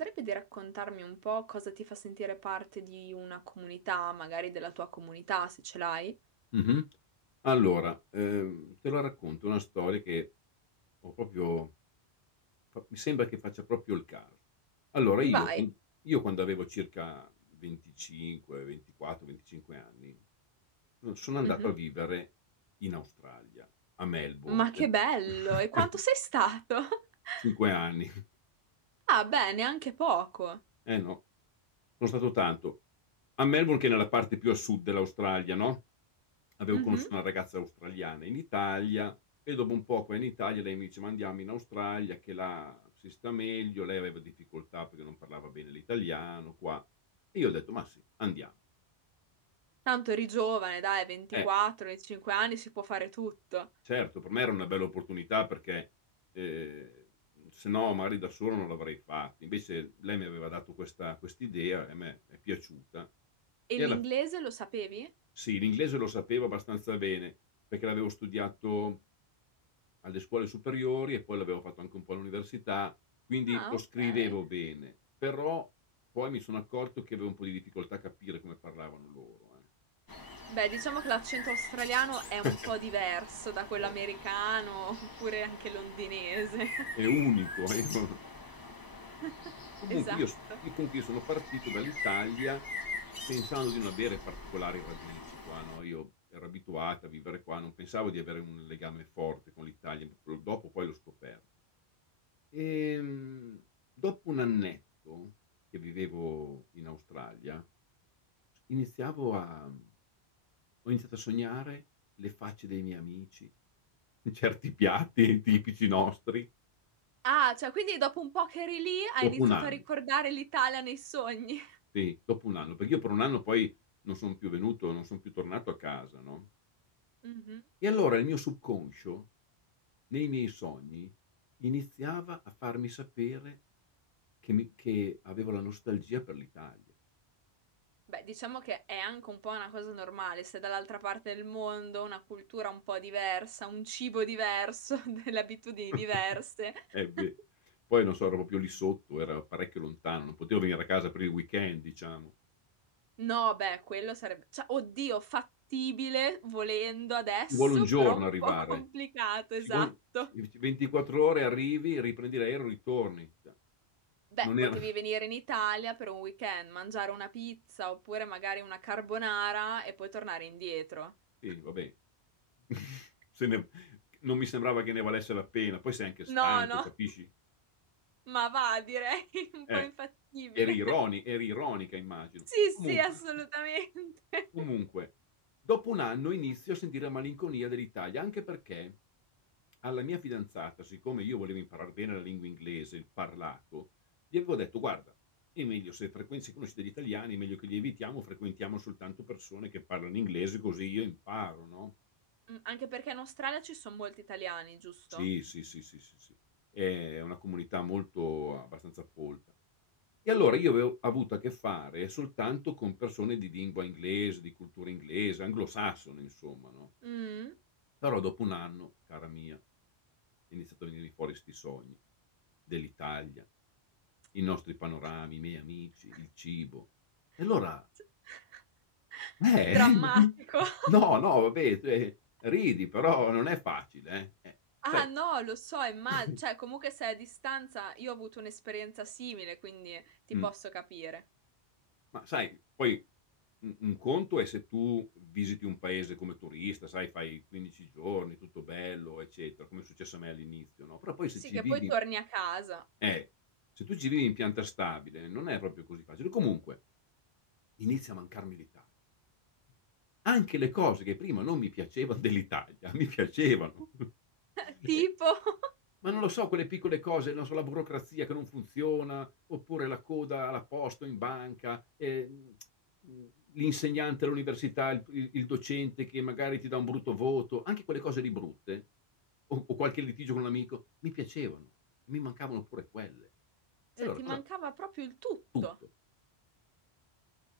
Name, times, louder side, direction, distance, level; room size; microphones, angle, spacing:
voice 1, 0.0-6.2 15.2-15.6 21.4-21.7 24.5-27.0 27.2-27.5 29.1-30.6 36.7-37.1 49.9-53.7 63.7-65.1 73.5-74.3 80.5-87.1 89.2-89.4 89.9-90.3 117.2-121.8 127.2-127.6 138.1-146.8 153.2-155.5 155.7-159.9 160.1-160.3 164.3-171.1 176.3-176.9 178.3-180.1 180.3-180.8 182.5-184.5 202.5-205.3 217.0-217.6 228.3-228.6 229.1-229.3 229.7-230.3 230.5-230.9 234.8-240.0 240.4-241.2 251.4-252.8 264.6-265.6 284.0-285.8, right 8 dB, 65° right, 0.7 m, -34 dB
voice 2, 6.5-6.9 7.4-10.2 11.0-11.7 12.9-14.3 14.9-15.7 16.1-17.3 17.6-20.1 21.0-22.3 22.8-23.7 24.0-24.9 25.5-25.9 27.4-28.2 30.9-31.2 32.0-32.7 33.4-35.8 36.6-39.1 39.5-42.8 43.0-46.8 47.3-47.9 48.2-48.5 51.3-51.5 53.9-55.8 56.4-56.9 57.4-62.2 62.5-63.1 63.8-64.0 65.4-67.3 67.7-69.0 70.0-72.9 73.3-74.9 75.2-75.6 76.2-79.3 82.4-82.7 83.8-83.9 87.0-88.2 89.8-90.3 90.6-92.6 93.3-96.1 96.3-101.0 101.2-101.4 102.5-103.6 104.0-104.8 105.1-105.3 105.7-107.6 108.7-109.8 110.9-111.8 112.2-113.3 114.3-116.5 119.2-119.8 121.9-123.7 124.0-126.5 127.8-129.2 130.1-131.1 131.6-133.6 134.5-136.7 145.9-146.0 146.9-147.3 147.9-152.3 157.5-158.8 159.7-159.9 160.3-163.3 164.4-164.8 171.4-171.9 172.7-173.1 173.4-174.0 174.2-176.7 177.0-177.1 179.7-179.9 180.5-182.4 182.8-183.0 184.5-185.1 185.7-188.9 189.8-193.8 194.3-195.0 195.6-201.9 205.2-206.1 206.8-209.4 210.3-216.9 218.0-219.6 220.5-221.9 222.7-223.4 224.3-226.8 227.4-227.8 229.4-230.3 230.9-232.1 232.4-234.3 234.9-235.0 236.1-236.4 240.3-240.5 242.1-243.0 243.6-251.9 253.0-253.2 253.8-256.7 257.8-258.6 260.2-263.7 264.0-264.1 266.0-272.5 273.0-273.3 273.5-278.8 279.5-281.7 282.1-283.2 284.0-284.4 285.5-285.7, left 7 dB, 60° left, 0.7 m, -33 dB
sound 1, 80.1-95.8, left 3 dB, 25° left, 0.5 m, -42 dB
3.3 x 2.2 x 3.7 m
omnidirectional pair, 1.1 m